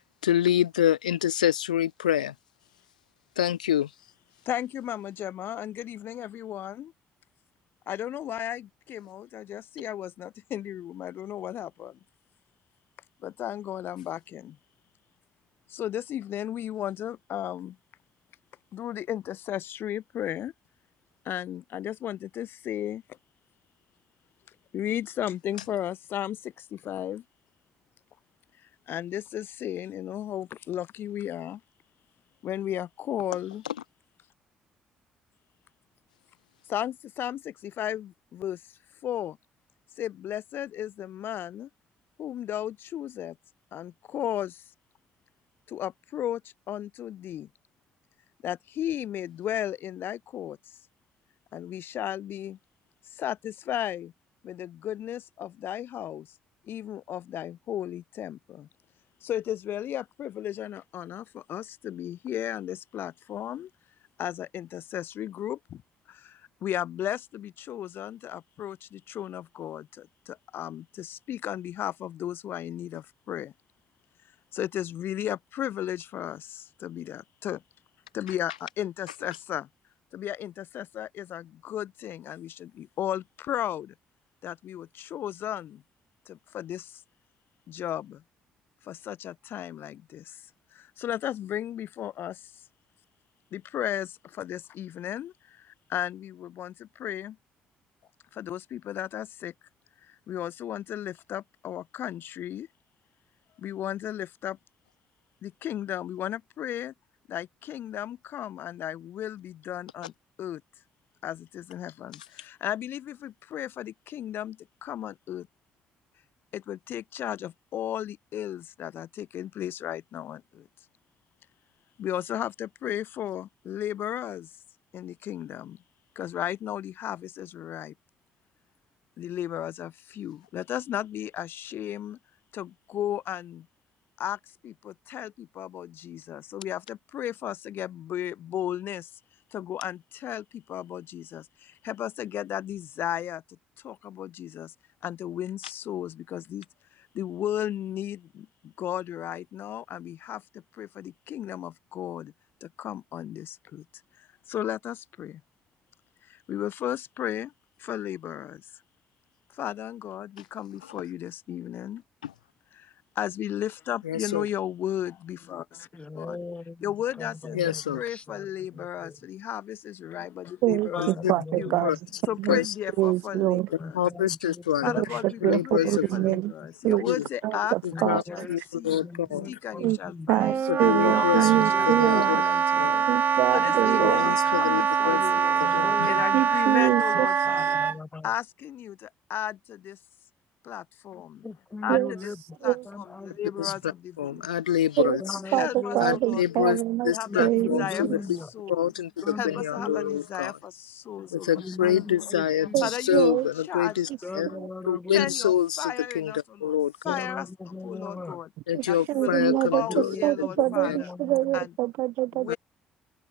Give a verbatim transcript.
to lead the intercessory prayer. Thank you. Thank you, Mama Gemma, and good evening, everyone. I don't know why I came out. I just see I was not in the room. I don't know what happened. But thank God I'm back in. So this evening we want to um, do the intercessory prayer. And I just wanted to say, read something for us, Psalm sixty-five. And this is saying, you know, how lucky we are when we are called. Psalm, Psalm sixty-five verse four say, blessed is the man whom thou choosest and cause to approach unto thee, that he may dwell in thy courts, and we shall be satisfied with the goodness of thy house, even of thy holy temple. So it is really a privilege and an honor for us to be here on this platform as an intercessory group. We are blessed to be chosen to approach the throne of God, to, to, um, to speak on behalf of those who are in need of prayer. So it is really a privilege for us to be that, to, to be an intercessor. To be an intercessor is a good thing, and we should be all proud that we were chosen to, for this job, for such a time like this. So let us bring before us the prayers for this evening. And we would want to pray for those people that are sick. We also want to lift up our country. We want to lift up the kingdom. We want to pray, thy kingdom come and thy will be done on earth as it is in heaven. And I believe if we pray for the kingdom to come on earth, it will take charge of all the ills that are taking place right now on earth. We also have to pray for laborers in the kingdom, because right now the harvest is ripe. The laborers are few. Let us not be ashamed to go and ask people, tell people about Jesus. So we have to pray for us to get boldness to go and tell people about Jesus. Help us to get that desire to talk about Jesus and to win souls, because these, the world needs God right now, and we have to pray for the kingdom of God to come on this earth. So let us pray. We will first pray for laborers. Father and God, we come before you this evening as we lift up, yes, you know, sir. your word before us, God. Your word that says yes, to pray for laborers, for the harvest is ripe, but the laborers are few. So pray therefore for laborers. Father God, we pray for laborers. Your word says, ask and you shall receive, seek and you shall find, knock and you shall be opened unto you. So this evening we come before you, Lord, in agreement, O Lord Father, asking you to add to this platform. Add to this platform the laborers of the village. Add laborers. Help us, add laborers this have a desire for souls. Help us to have a desire for souls. With a great desire to serve and a great desire to win souls to the kingdom, Lord God. Fire us up, O Lord God. Let your fire come to us, Lord Father.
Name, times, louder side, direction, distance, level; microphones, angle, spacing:
voice 1, 0.2-2.3 3.4-3.9 164.1-164.4 167.5-168.0 171.0-171.3 171.8-172.0 172.5-172.6 174.0-174.9 175.4-176.0 177.1-177.2 178.0-178.2 178.5-179.5 180.7-181.5 181.9-182.4 182.8-183.0 184.0-185.2 185.6-186.1 193.6-193.7 194.2-195.2 196.0-196.8 197.0-198.1 198.7-200.5 201.3-204.1 204.4-204.5 204.9-206.3 206.6-207.2 208.7-210.2 210.8-211.0 212.5-212.6, left 11 dB, 90° left, 0.7 m, -26 dB
voice 2, 4.5-6.9 7.9-12.0 13.2-14.6 15.7-17.8 18.7-20.5 21.2-23.0 24.7-27.2 28.9-31.6 32.4-33.6 36.7-38.6 39.0-39.4 40.0-41.7 42.2-43.4 43.7-44.6 45.7-46.4 46.7-47.5 48.4-50.6 51.5-52.6 53.1-54.1 54.4-56.3 56.6-58.7 59.2-63.7 64.2-65.8 66.1-73.5 74.5-77.6 78.1-79.7 80.1-83.9 84.4-85.8 86.3-87.0 87.7-88.2 88.8-90.4 90.7-92.5 93.5-97.4 98.3-99.5 100.1-102.7 103.6-104.6 105.4-106.9 107.3-110.1 110.4-110.6 111.2-115.5 116.5-120.7 122.0-124.5 124.9-125.8 126.2-127.9 129.2-132.2 132.5-133.7 134.2-139.1 139.5-143.6 143.8-144.7 145.0-146.6 146.9-152.3 152.6-153.8 154.2-155.4 156.2-157.5 157.8-158.7 159.5-162.0 162.7-165.9 166.1-166.4 166.8-171.1 171.6-171.8 172.3-174.0 174.8-179.0 179.4-180.6 181.0-183.1 183.5-187.8 188.2-190.0 190.6-191.4 191.8-192.3 192.6-194.5 195.5-196.8 197.1-198.1 198.5-198.9 199.4-202.3 202.8-203.2 203.7-204.0 205.1-206.8 207.0-207.5 207.8-208.5 208.9-211.1 211.5-211.7 212.3-212.6, left 11 dB, 60° left, 2.5 m, -35 dB
voice 3, 165.9-166.9 167.2-169.2 170.9-172.4 173.8-176.3 176.6-176.7 177.9-178.6 178.9-180.3 181.4-182.1 183.5-184.1 185.6-186.2 187.7-188.3 191.4-192.4 192.8-193.8 195.2-196.2 197.2-198.5 199.2-200.1 201.5-202.9 204.2-205.3 207.0-208.4 209.9-211.7, left 3 dB, 30° left, 6.8 m, -39 dB
voice 4, 170.6-171.9 172.4-172.6 173.0-173.7 175.0-176.5 176.8-177.0 177.4-178.5 179.8-180.0 180.3-182.6 182.9-184.3 186.3-187.8 191.9-192.1 192.6-192.9 195.0-195.2 195.5-197.8 202.7-203.5 204.5-204.7 208.7-212.6, right 18 dB, 70° right, 0.8 m, -25 dB
Wind instrument woodwind instrument, 180.4-188.0, right 7 dB, 45° right, 1.1 m, -24 dB
hypercardioid pair, 50°, 4 cm